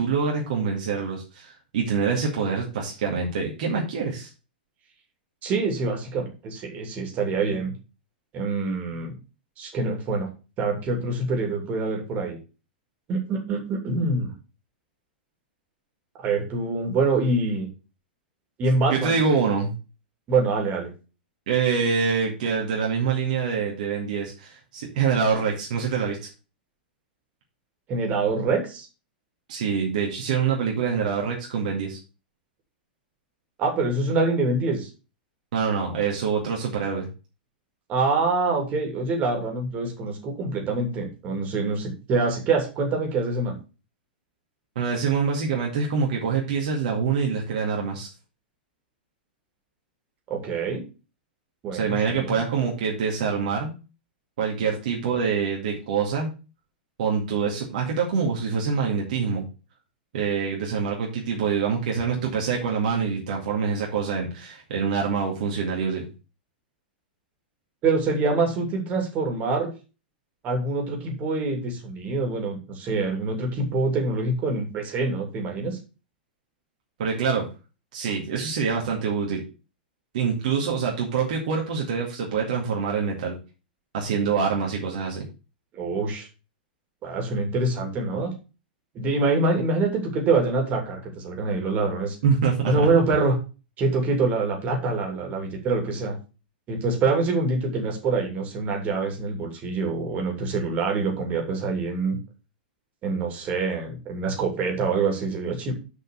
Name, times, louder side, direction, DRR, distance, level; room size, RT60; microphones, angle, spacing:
voice 1, 0.0-4.3 18.9-19.7 21.5-26.3 29.5-32.0 35.5-37.1 44.8-48.1 51.7-53.7 54.4-56.3 57.0-59.5 60.1-66.1 77.0-77.4 77.9-79.4 80.1-83.3 83.9-85.3 92.2-92.9, right 6 dB, 55° right, -1 dB, 2.1 m, -25 dB
voice 2, 5.4-7.7 8.3-9.1 9.6-10.3 10.6-12.4 13.1-14.3 16.2-17.7 18.6-19.2 20.3-20.9 27.9-28.9 33.6-34.9 37.9-43.6 50.3-50.8 51.6-52.4 67.8-69.7 70.4-75.8 85.7-86.3 87.0-88.3 88.9-92.2 92.6-93.4 93.8-96.2 96.7-102.2 103.0-105.7, right 3 dB, 30° right, 1 dB, 2.9 m, -25 dB
6.7 x 5.1 x 6.4 m, 0.32 s
figure-of-eight pair, 100°, 5 cm